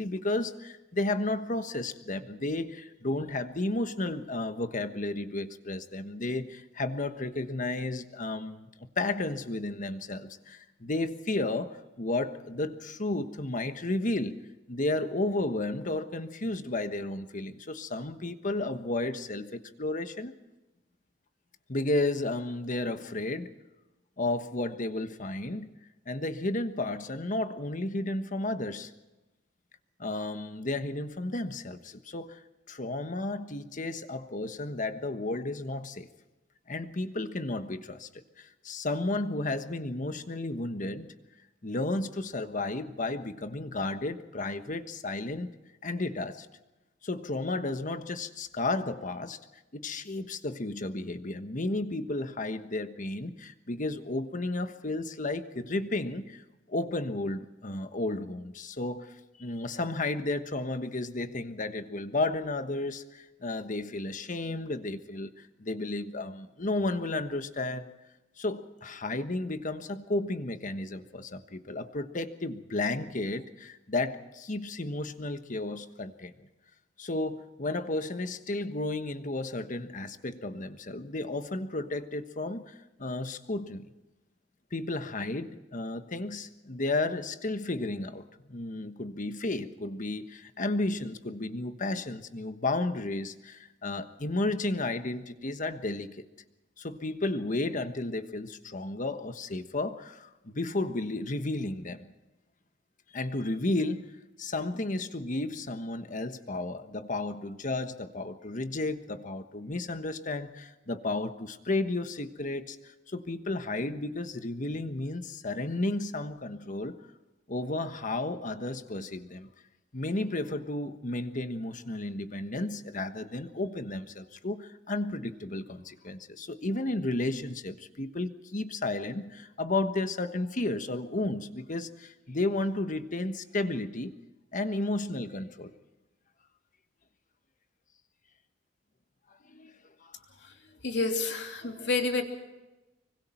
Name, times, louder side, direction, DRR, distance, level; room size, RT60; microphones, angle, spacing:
voice 1, 0.0-8.7 9.0-14.4 14.7-20.3 21.7-23.5 24.2-25.7 26.1-28.9 30.0-36.1 36.7-38.1 38.4-41.1 41.6-45.5 45.8-46.5 47.0-49.4 49.7-56.4 56.7-67.9 68.4-76.3 77.0-83.9 84.7-96.3 96.8-102.1 103.1-117.0 117.5-119.5 119.9-134.2 134.5-135.7 139.5-139.7 140.0-140.2 141.6-141.9, left 2 dB, 45° left, 9 dB, 1.3 m, -33 dB
voice 2, 140.8-142.2, left 3 dB, 70° left, 3 dB, 2.9 m, -29 dB
25.5 x 24.0 x 4.5 m, 1.1 s
head